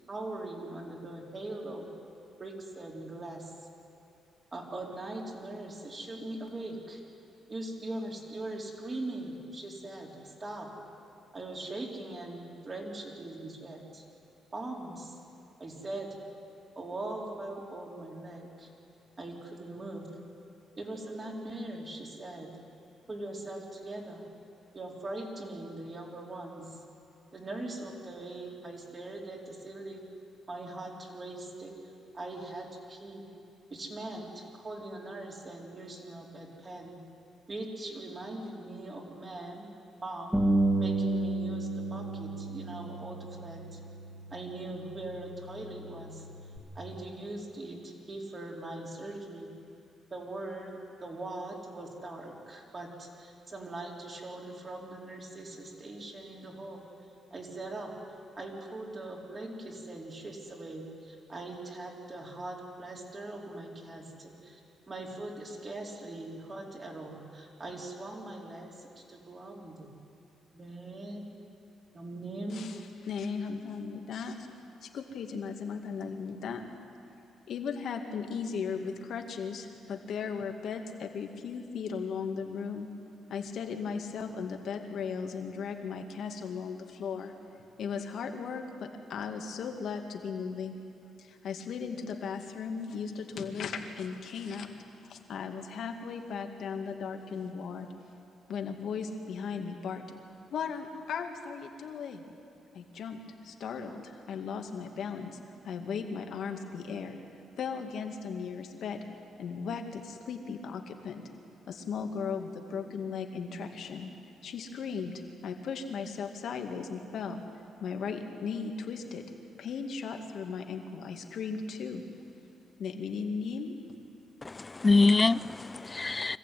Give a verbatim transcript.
cowering under the hail of bricks and glass. A, a night nurse shook me awake. You, you, are, you are screaming, she said. Stop. I was shaking and drenched in sweat. Bombs, I said. A wall fell off my leg. I couldn't move. It was a nightmare, she said. Pull yourself together. You are frightening the younger ones. The nurse walked away. I stared at the ceiling. My heart raced. I had to pee, which meant calling a nurse and using a bedpan, which reminded me of man, mom, making me use the bucket in our old flat. I knew where a toilet was. I'd used it before my surgery. The ward, the ward was dark, but some light shone from the nurse's station in the hall. I sat up. I pulled the blankets and sheets away. I tapped the hard plaster of my cast. My foot scarcely hurt at all. I swung my legs to the ground. 네, 영님. 네, 감사합니다. 십구 페이지 마지막 단락입니다. It would have been easier with crutches, but there were beds every few feet along the room. I steadied myself on the bed rails and dragged my cast along the floor. It was hard work, but I was so glad to be moving. I slid into the bathroom, used the toilet, and came out. I was halfway back down the darkened ward when a voice behind me barked, "What on earth are you doing?" I jumped, startled. I lost my balance. I waved my arms in the air, fell against the nearest bed, and whacked its sleepy occupant, a small girl with a broken leg in traction. She screamed. I pushed myself sideways and fell. My right knee twisted. Pain shot through my ankle. I screamed too. 네, 미니님. 네.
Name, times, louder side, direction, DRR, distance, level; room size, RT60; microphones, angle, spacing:
voice 1, 0.1-1.9 2.4-3.5 4.5-7.0 7.5-10.7 11.3-14.0 14.5-15.2 15.6-16.2 16.8-18.7 19.2-20.1 20.8-22.5 23.1-24.3 24.7-26.8 27.3-30.0 30.5-31.7 32.1-33.2 33.7-37.0 37.5-39.7 40.0-40.5 40.8-43.8 44.3-46.3 46.7-49.5 50.1-56.8 57.3-57.9 58.4-64.6 64.9-69.9 70.5-71.3 71.9-72.7, right 2 dB, 30° right, -1 dB, 4.2 m, -41 dB
Bass guitar, 40.3-46.6, right 2 dB, 5° right, 2.7 m, -32 dB
voice 2, 72.5-74.5 74.8-76.6 77.5-82.9 83.3-87.3 87.8-90.8 91.2-94.7 95.0-97.9 98.5-100.0 100.5-102.2 102.7-105.4 105.6-107.2 107.5-109.0 109.4-111.2 111.7-114.1 114.4-117.4 117.8-119.2 119.6-122.0 122.8-123.7, left 6 dB, 65° left, 4 dB, 2.2 m, -37 dB
voice 3, 124.4-126.4, left 3 dB, 25° left, 18 dB, 0.4 m, -25 dB
25.0 x 15.0 x 9.4 m, 2.7 s
cardioid pair, 90°, 0 cm